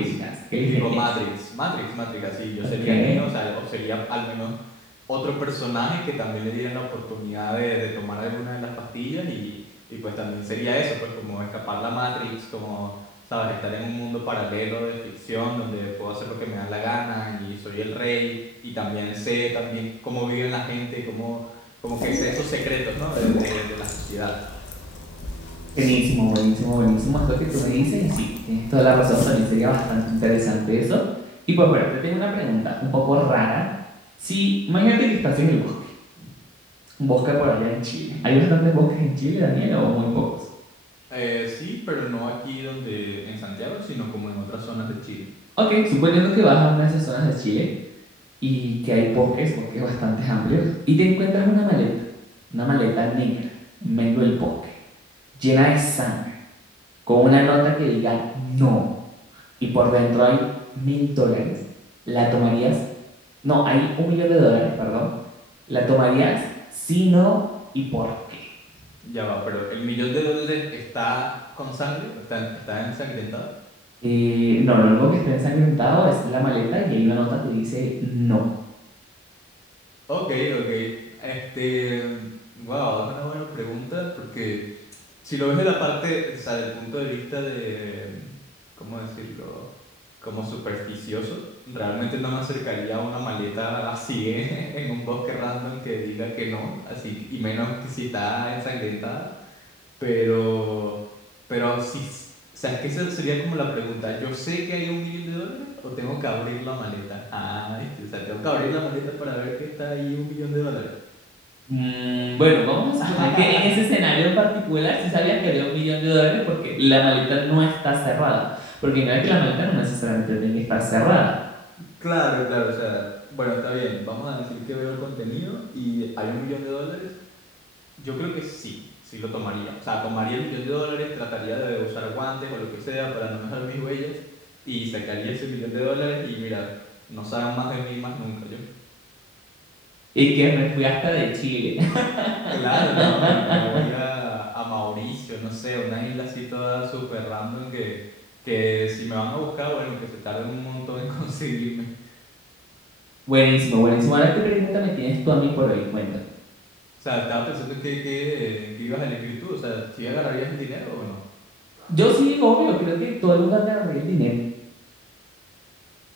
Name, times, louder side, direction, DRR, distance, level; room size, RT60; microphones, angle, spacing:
voice 1, 0.0-1.0 2.6-3.2 25.7-31.0 31.5-33.7 34.2-35.7 36.2-36.3 37.0-40.4 45.6-47.7 48.4-51.9 52.5-53.4 53.8-54.7 55.4-56.2 57.1-58.9 59.6-60.4 60.8-61.5 62.1-62.8 63.4-65.1 65.7-66.4 66.9-67.4 67.7-68.1 74.0-78.4 111.7-121.3 140.2-143.8 153.3-156.1 161.8-164.3, equal, 25° right, -4 dB, 0.6 m, -20 dB
voice 2, 0.7-4.6 5.1-9.6 9.9-12.9 13.3-24.4 41.1-45.3 69.0-73.5 80.1-80.9 81.2-84.6 85.2-88.4 88.8-89.6 90.2-99.3 100.0-101.0 101.5-102.2 102.5-110.9 113.0-113.8 115.5-115.6 122.0-127.1 128.0-128.8 129.0-134.2 134.7-136.7 137.1-138.6 142.5-148.0 148.4-151.9 157.0-161.2, equal, 15° left, -3 dB, 0.6 m, -27 dB
sound 1, 21.8-30.4, left 2 dB, 60° left, 0.4 m, -31 dB
3.1 x 2.5 x 3.3 m, 0.92 s
head